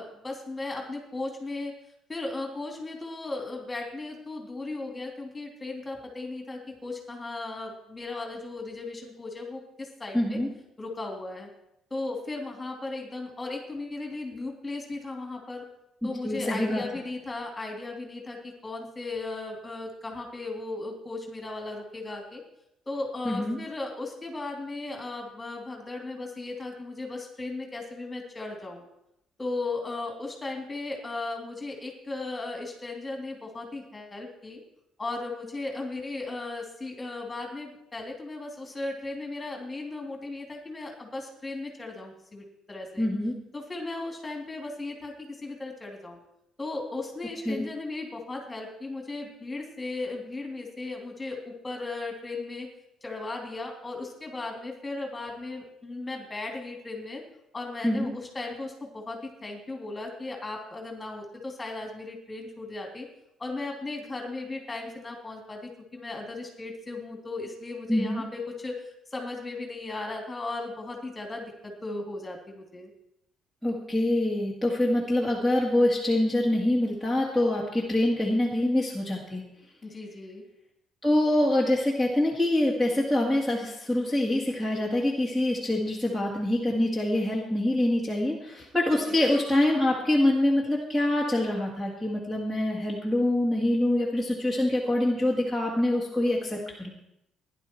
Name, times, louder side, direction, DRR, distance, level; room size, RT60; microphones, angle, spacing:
voice 1, 0.0-1.7 2.1-10.4 10.8-11.5 11.9-15.6 16.0-22.4 22.9-28.8 29.4-34.6 35.0-43.1 43.5-46.2 46.6-52.7 53.0-57.2 57.5-63.1 63.4-65.6 65.9-68.8 69.1-72.9 79.8-80.4 89.1-89.2, left 2 dB, 15° left, 1 dB, 2.8 m, -36 dB
voice 2, 10.1-10.5 16.2-16.8 23.3-23.6 43.0-43.4 47.5-47.6 57.8-58.1 67.9-68.2 73.6-79.4 81.0-96.9, left 1 dB, 5° right, -2 dB, 1.9 m, -25 dB
17.0 x 11.0 x 4.5 m, 0.82 s
cardioid pair, 160°, 0 cm